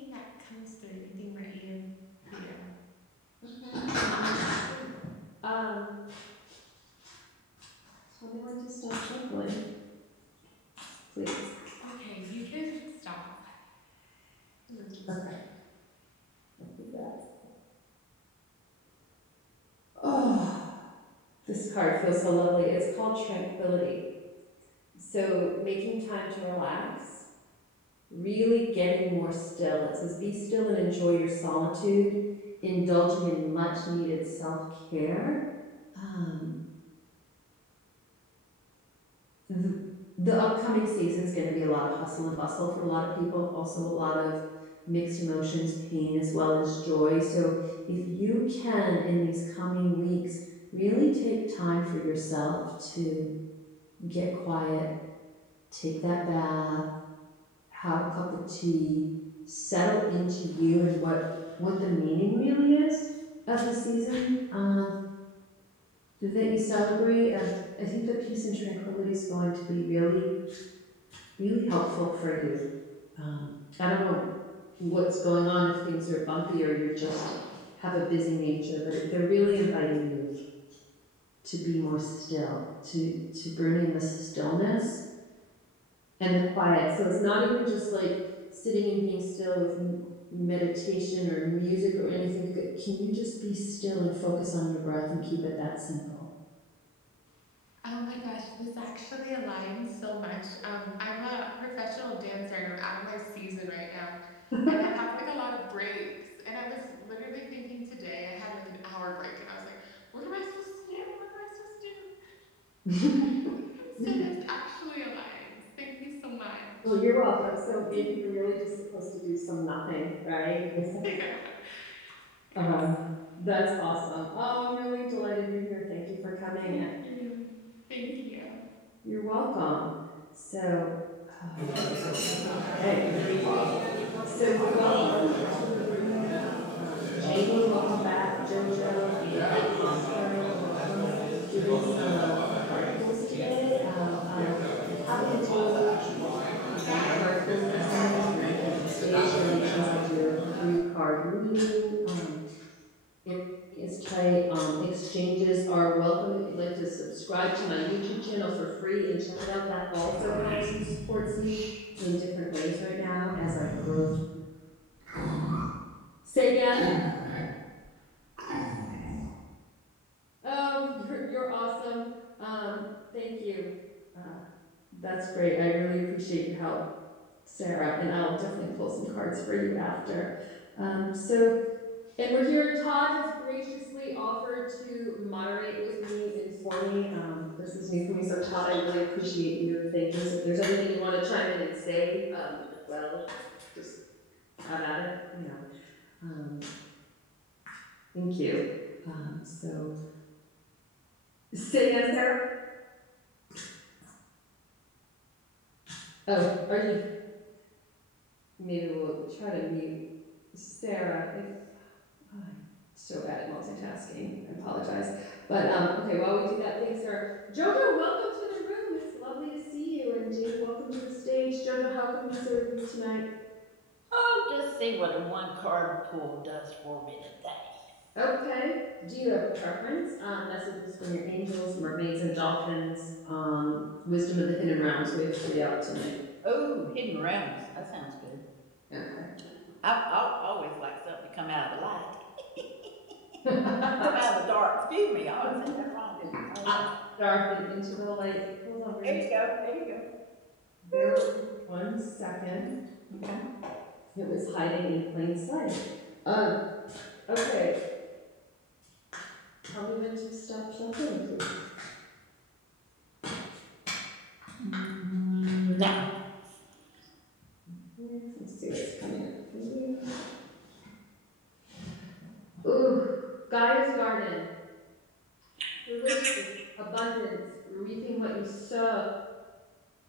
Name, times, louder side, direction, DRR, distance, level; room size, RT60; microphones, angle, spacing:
voice 1, 0.0-1.9 2.3-2.7 11.8-13.6 14.7-15.0 97.8-104.4 104.7-106.1 106.4-112.3 113.7-116.7 117.9-118.3 121.0-122.3 126.6-127.6 127.9-128.7, left 1 dB, 75° left, -1 dB, 0.7 m, -38 dB
voice 2, 3.4-5.0 5.4-6.6 7.0-7.2 8.2-9.6 10.8-10.9 11.2-11.4 15.1-15.4 16.8-17.1 20.0-20.9 21.5-24.0 25.1-26.9 28.1-32.1 32.6-34.6 34.9-35.4 35.9-36.5 39.5-39.7 40.2-44.3 44.9-50.4 50.7-53.3 54.0-54.8 55.7-56.8 57.7-59.0 59.5-63.0 63.5-64.9 66.2-67.5 67.8-70.6 71.4-72.6 73.2-73.5 73.8-74.2 74.8-80.3 81.4-85.0 86.2-88.1 88.6-89.9 90.3-96.2 104.5-104.7 112.8-113.3 114.0-114.1 116.8-118.6 118.9-120.8 122.5-123.0 123.4-126.8 129.0-129.9 130.5-130.9 131.3-131.7 132.4-133.0 134.3-136.5 136.7-141.0 141.4-144.6 145.0-145.8 146.7-152.6 153.3-153.4 153.7-161.6 161.9-164.1 166.3-166.9 170.4-172.0 172.4-172.8 173.1-173.7 174.1-174.4 174.9-176.8 177.6-181.5 182.2-192.6 192.9-193.2 193.6-193.9 194.6-195.6 196.2-196.6 197.7-197.8 198.1-198.6 199.0-199.9 201.5-202.3 203.5-203.6 205.9-206.0 206.3-207.0 208.6-209.9 210.5-211.4 212.3-212.6 213.0-217.2 217.5-223.2 228.2-228.7 229.0-233.0 233.2-233.8 234.0-236.1 238.9-239.2 243.4-243.5 243.8-244.1 245.7-245.8 246.6-246.7 247.2-248.4 248.6-249.2 250.9-251.1 251.7-252.7 253.2-253.3 253.6-253.7 254.2-255.8 256.2-256.5 256.9-257.0 257.3-257.8 259.1-259.2 259.6-261.5 261.8-261.9 263.2-263.4 263.9-264.0 267.7-268.2 268.6-270.4 271.7-272.1 272.6-274.5 275.9-276.2 276.8-277.4 277.7-279.0, left 1 dB, 30° left, -8 dB, 0.5 m, -29 dB
sound 1, 131.6-150.8, equal, 10° left, 0.9 m, -32 dB
sound 2, 159.4-159.5 159.8-161.8 163.3-164.2 165.0-165.7 166.7-167.5 167.8-167.9 168.4-169.3, right 1 dB, 75° right, 0.8 m, -34 dB
voice 3, 224.1-227.2 227.4-227.6 236.4-238.4 239.8-242.1 242.6-242.7 244.0-246.8 249.0-250.0 250.9-251.3 253.1-253.5 264.6-266.1 275.6-275.8 276.1-276.3, right 2 dB, 30° right, 1 dB, 0.4 m, -30 dB
3.6 x 3.4 x 2.5 m, 1.3 s
head